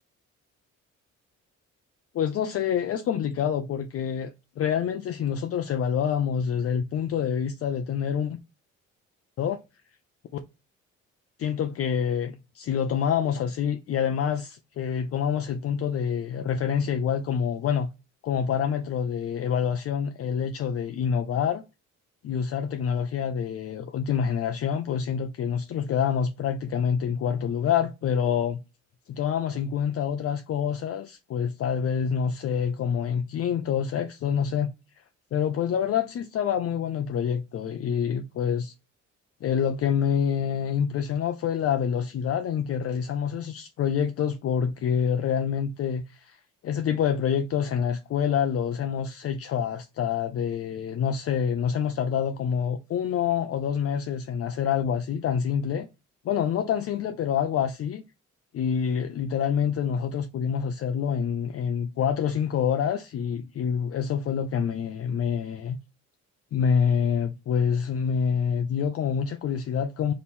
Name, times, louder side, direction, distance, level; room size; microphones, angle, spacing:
voice 1, 2.1-4.3 4.6-8.4 9.4-9.6 10.3-10.4 11.4-17.9 18.2-21.6 22.2-28.6 29.1-34.7 35.3-38.7 39.4-55.9 56.2-58.0 58.5-65.8 66.5-70.1, left 7 dB, 50° left, 0.5 m, -27 dB
3.5 x 2.9 x 4.2 m
cardioid pair, 90°, 30 cm